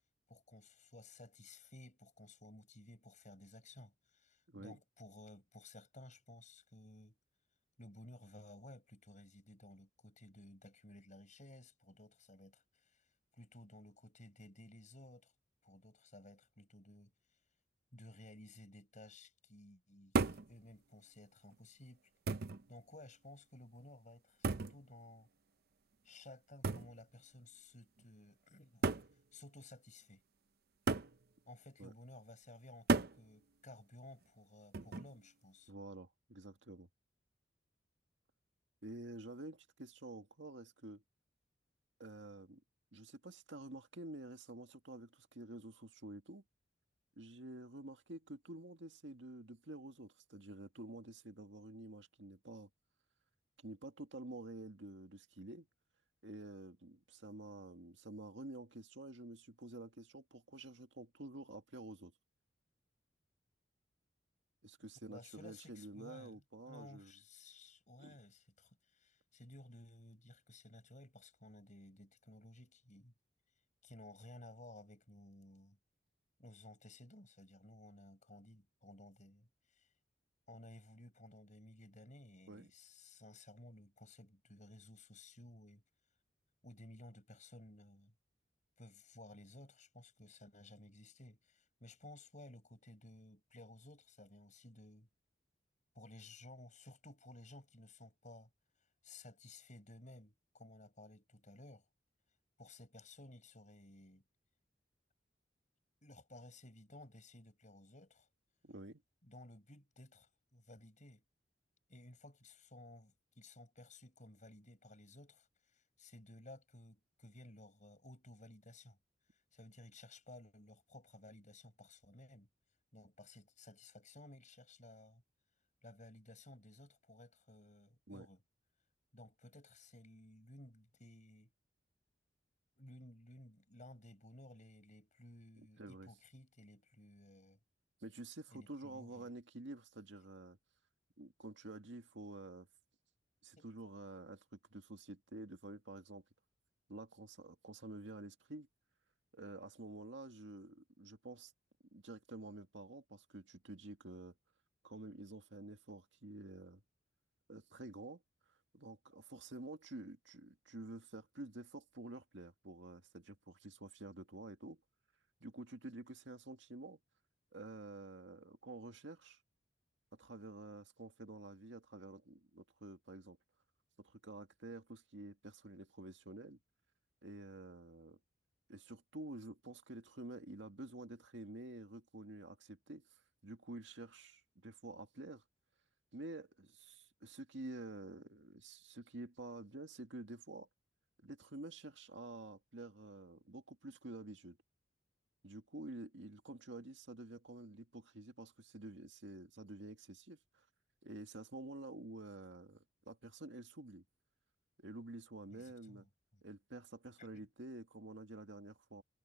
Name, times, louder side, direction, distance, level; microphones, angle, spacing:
voice 1, 0.3-7.2 7.8-13.1 13.3-15.3 15.6-17.1 17.9-22.1 22.7-25.3 26.0-28.9 29.3-30.2 31.5-35.7 65.1-73.1 73.8-75.8 76.4-79.9 80.5-85.8 86.6-88.1 88.8-95.1 95.9-98.5 99.0-101.9 102.6-104.3 106.0-108.3 109.2-111.2 111.9-119.0 119.3-122.5 122.9-125.2 125.8-128.4 129.1-131.5 132.8-137.6 138.5-139.3 143.6-143.7 205.5-206.4 207.2-207.5, left 1 dB, 45° left, 6.2 m, -57 dB
voice 2, 4.5-4.8 31.8-31.9 35.7-36.9 38.8-41.0 42.0-42.6 42.9-46.4 47.2-52.7 53.6-55.7 56.2-62.1 64.6-67.1 68.0-68.2 82.5-82.7 108.6-109.0 128.1-128.3 135.8-136.1 138.0-140.6 141.2-142.7 143.4-144.4 144.7-146.2 146.9-148.7 149.3-151.5 151.9-154.3 154.8-156.8 157.5-158.2 158.7-164.8 165.4-167.0 167.5-169.4 170.1-173.4 174.0-176.6 177.2-178.2 178.7-183.0 183.4-185.4 186.1-190.7 191.2-194.6 195.4-200.7 201.0-204.0 204.8-206.1 206.4-209.0, right 2 dB, 90° right, 2.0 m, -50 dB
sound 1, 20.1-20.5 21.5-21.6 22.3-22.6 24.4-24.8 26.6-26.9 28.0-28.1 28.8-29.1 30.9-31.2 32.9-33.2 34.7-35.1, right 3 dB, 55° right, 0.7 m, -34 dB
head